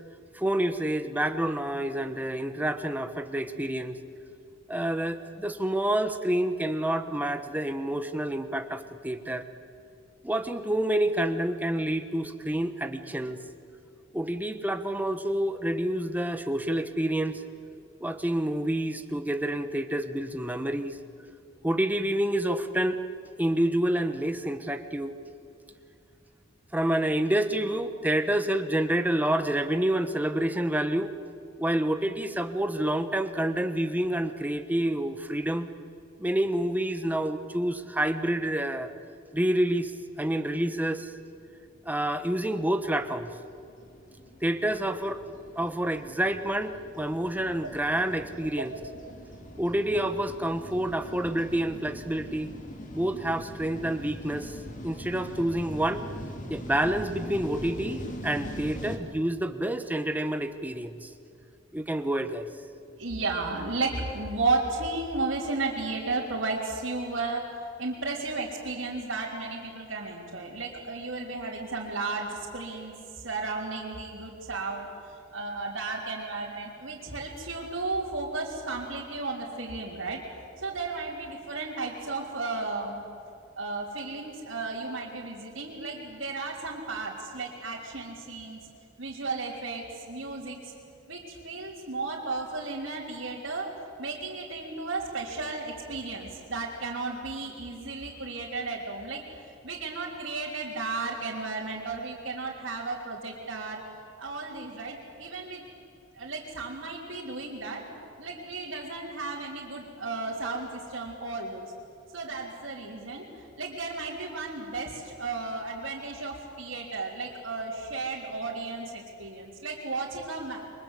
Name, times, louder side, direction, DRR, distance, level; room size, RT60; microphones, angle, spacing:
voice 1, 0.3-4.0 4.7-9.5 10.2-13.4 14.1-17.4 18.0-21.0 21.6-23.0 23.4-25.2 26.7-31.1 31.6-35.7 36.2-38.9 39.3-41.1 41.9-43.3 44.4-45.2 45.6-48.7 49.6-52.5 52.9-54.6 54.8-56.1 56.5-61.1 61.7-62.5, right 1 dB, 10° right, 8 dB, 1.1 m, -28 dB
sound 1, 41.2-59.0, equal, 40° left, 2.9 m, -42 dB
voice 2, 63.0-67.5 67.8-80.2 80.6-83.0 83.6-88.6 89.0-90.7 91.1-93.7 94.0-99.2 99.6-103.8 104.2-105.7 106.1-107.8 108.2-111.7 112.1-120.6, right 3 dB, 75° right, -7 dB, 3.7 m, -34 dB
29.5 x 23.5 x 8.3 m, 2.6 s
head